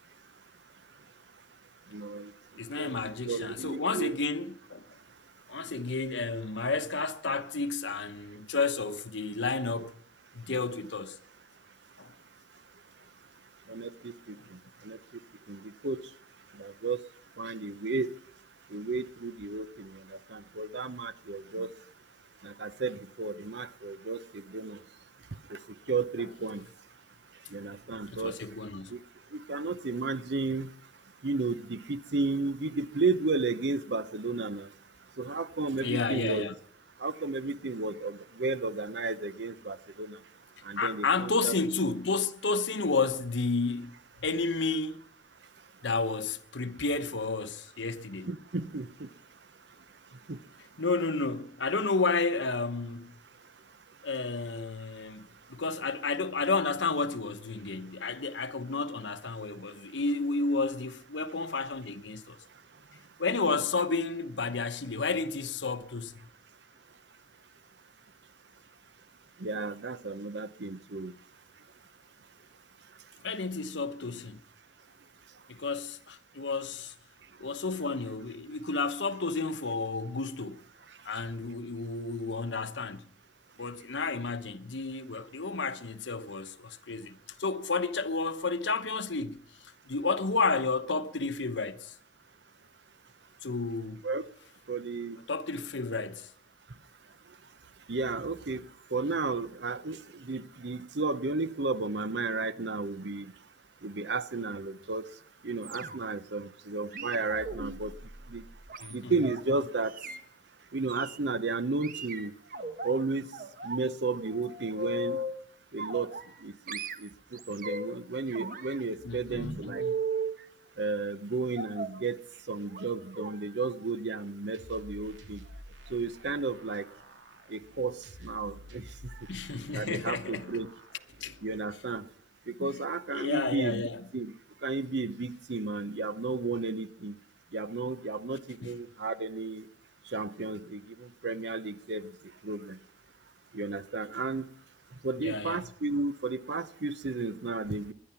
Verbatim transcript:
No, it, It's it not a was it was magician. So really once close. again, once again, um, Maresca's tactics and choice of the lineup dealt with us. Honestly speaking, honestly speaking, the coach that just find a way, a way through the whole thing. You understand? Because that match was just, like I said before, the match was just a bonus to secure three points. You understand? It was a Because bonus. you, you cannot imagine, you know, defeating. You they played well against Barcelona now. So how come Yeah, everything yeah, yeah. was, how come everything was org- well organized against Barcelona, and then A- they And come down? Tosin too. Tos- Tosin was the enemy that was prepared for us yesterday. No, no, no. I don't know why. Um, um, because I, I don't I don't understand what he was doing there. I, I could not understand what he was doing. He, he was the f- weapon fashioned against us. When he was subbing Badiashile, why didn't he sub Tosin? Yeah, that's another thing too. Why didn't he sub Tosin? Because it was it was so funny. Oh. We, we could have swapped Tosin for Gusto, and we, we, we will understand. But now imagine the well, the whole match in itself was was crazy. So for the cha- well, for the Champions League, the what who are your top three favorites to Well, for the top three favorites? yeah, okay. For now, I, the the club, the only club on my mind right now will be will be Arsenal because you know Arsenal is on, is on fire right now. But the the thing is just that you know Arsenal they are known to always mess up the whole thing when a lot is, is, is put on them. When when you when you expect them to like uh, go in and get some jobs done. They just go there and mess up the whole thing. So it's kind of like a course now that they have to break. You understand? Because how can you Yeah, be a yeah, yeah. big team? How can you be a big team and you have not won anything? You have not you have not even had any Champions League, even Premier League sef is a problem. You understand? And for the Yeah, yeah. past few for the past few seasons now, they've been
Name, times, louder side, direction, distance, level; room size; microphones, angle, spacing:
voice 1, 1.9-2.3 2.8-3.0 3.3-4.1 13.7-14.6 14.8-15.0 15.5-16.0 16.6-17.0 17.4-18.1 18.7-21.7 22.4-24.8 25.5-25.6 25.9-26.6 27.5-28.3 28.9-29.0 29.3-30.7 31.2-34.7 35.2-36.5 37.0-40.2 40.6-41.5 48.2-49.1 50.3-50.4 69.4-71.1 94.0-94.2 94.7-95.2 97.9-98.6 98.9-103.3 103.8-105.1 105.4-107.9 108.3-108.4 108.9-109.9 110.7-112.3 112.8-113.3 113.6-115.2 115.7-116.1 116.4-119.8 120.8-122.2 122.5-125.4 125.9-126.9 127.5-128.0 128.2-128.8 129.7-130.7 131.4-132.0 132.5-133.8 134.1-134.3 134.6-137.1 137.5-139.6 140.1-142.1 142.4-142.8 143.5-144.5 145.0-147.9, right 3 dB, 70° right, 0.8 m, -33 dB
voice 2, 2.6-4.8 5.5-10.0 10.3-11.2 12.0-12.1 21.6-21.7 28.1-29.0 35.8-36.5 40.8-45.0 45.8-48.3 50.8-53.2 54.0-62.4 63.2-66.3 73.2-74.4 75.5-76.9 77.4-80.6 81.0-83.0 83.6-91.9 93.4-94.0 95.3-96.3 108.8-109.1 119.0-120.0 129.3-130.6 131.2-131.4 132.6-132.8 133.1-134.0 138.6-138.8 145.2-145.6, left 3 dB, 80° left, 1.1 m, -31 dB
sound 1, 105.6-106.2 106.9-109.4 109.9-110.2 110.9-111.2 111.8-112.9 113.3-113.9 114.2-115.4 115.8-116.4 116.7-118.0 118.3-120.4 121.6-122.0 122.7-122.9 123.1-123.4 123.7-123.9 124.2-124.3, right 2 dB, 45° right, 1.1 m, -37 dB
sound 2, 124.5-131.5, equal, 90° right, 3.1 m, -51 dB
20.5 x 11.0 x 5.9 m
head